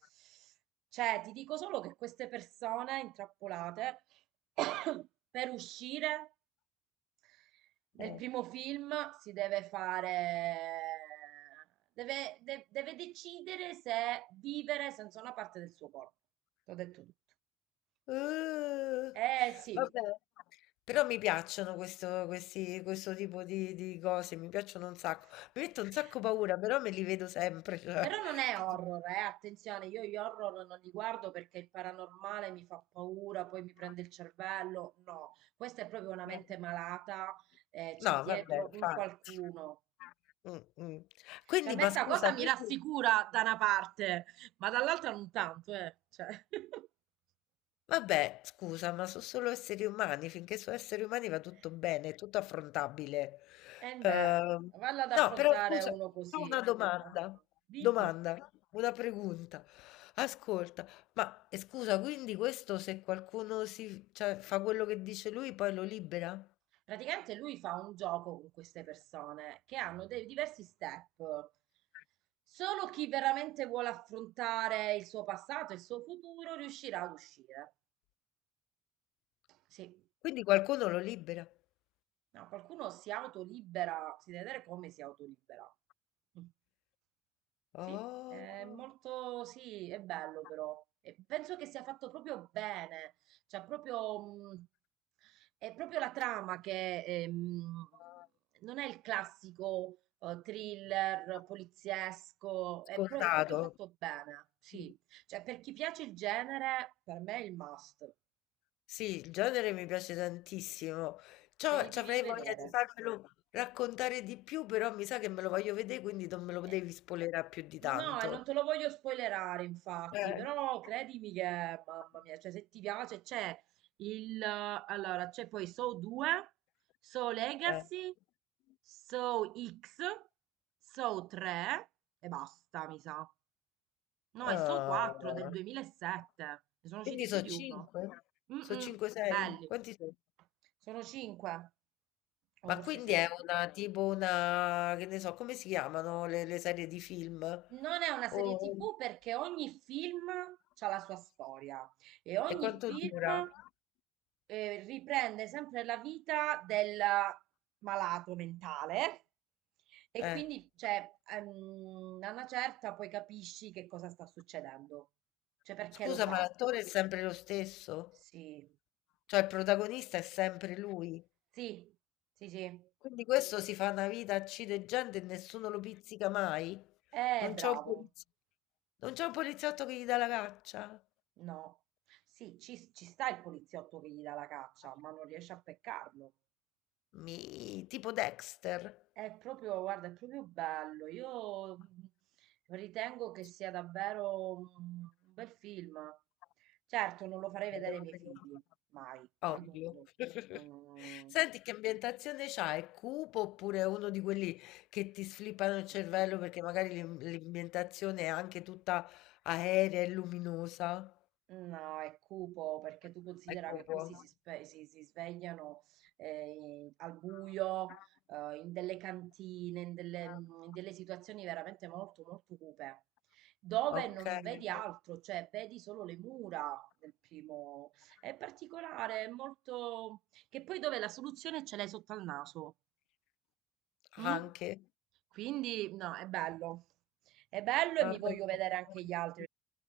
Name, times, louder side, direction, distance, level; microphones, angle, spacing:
voice 1, 0.9-4.0 4.6-5.1 5.3-6.3 7.9-11.6 12.0-16.1 16.7-17.1 19.1-19.9 25.9-26.0 28.0-35.3 35.6-37.4 37.7-39.8 41.7-46.9 53.8-54.3 54.7-56.6 57.0-57.1 57.7-58.1 66.9-71.5 72.5-77.7 79.7-80.0 82.3-85.7 86.3-86.5 87.9-88.0 88.3-93.1 93.5-94.7 95.2-95.3 95.6-97.9 98.6-100.0 100.2-108.1 111.7-112.7 116.6-116.8 117.8-123.6 124.0-126.5 127.0-128.1 128.9-130.3 130.9-131.9 132.2-133.3 134.3-136.6 136.8-137.9 138.5-139.0 139.3-139.7 140.9-141.7 142.6-143.2 147.7-153.5 154.5-157.4 157.8-159.2 159.9-165.1 165.7-166.4 168.3-168.7 171.6-171.9 172.4-172.9 177.1-178.0 181.4-181.7 182.1-186.3 189.2-192.1 192.7-196.2 196.9-198.6 198.9-200.1 200.5-201.4 211.5-214.2 214.5-215.8 216.2-218.0 218.3-223.0 223.4-232.7 234.2-234.5 235.3-236.8 237.3-239.5, right 17 dB, 75° right, 1.1 m, -39 dB
voice 2, 18.1-19.2 19.8-20.2 20.9-28.1 36.3-36.4 38.0-39.0 40.0-40.1 40.4-42.5 47.9-54.7 55.2-55.9 56.3-57.4 57.8-66.5 71.9-72.0 80.2-81.5 87.7-88.8 98.0-98.3 103.0-103.7 104.7-104.9 108.9-113.3 113.5-118.4 120.1-120.5 127.7-127.8 134.4-135.5 137.1-138.2 138.7-140.1 142.6-147.7 148.3-148.9 152.6-153.4 160.2-160.4 166.0-168.1 169.3-171.2 173.0-176.8 177.4-178.1 179.0-181.0 187.1-189.0 197.9-198.3 199.4-200.6 201.0-211.1 213.5-214.2 220.3-220.4 223.9-224.6 234.1-234.7 238.0-238.3, left 19 dB, 80° left, 2.6 m, -35 dB
cardioid pair, 95°, 0 cm